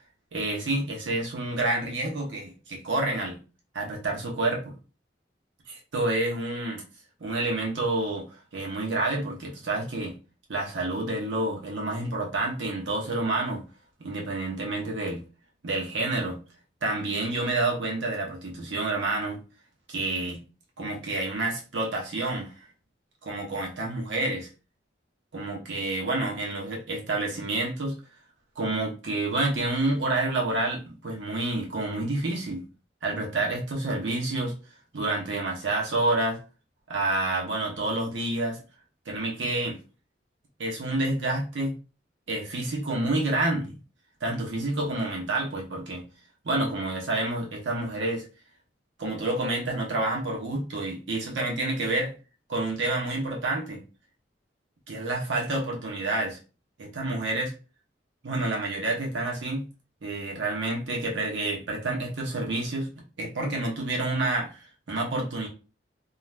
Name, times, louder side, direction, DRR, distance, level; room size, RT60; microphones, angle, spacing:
voice 1, 0.3-3.4 3.7-4.7 5.7-6.8 7.2-10.1 10.5-13.6 14.0-15.2 15.6-16.4 16.8-19.4 19.9-20.4 20.8-22.5 23.2-24.5 25.3-28.0 28.6-32.6 33.0-34.5 34.9-36.4 36.9-38.6 39.1-39.8 40.6-41.8 42.3-43.8 44.2-46.0 46.4-48.3 49.0-52.1 52.5-53.8 54.9-56.4 56.8-57.5 58.2-59.7 60.0-62.9 63.2-64.6 64.9-65.5, right 2 dB, 80° right, -1 dB, 0.8 m, -28 dB
2.4 x 2.3 x 3.1 m, 0.33 s
head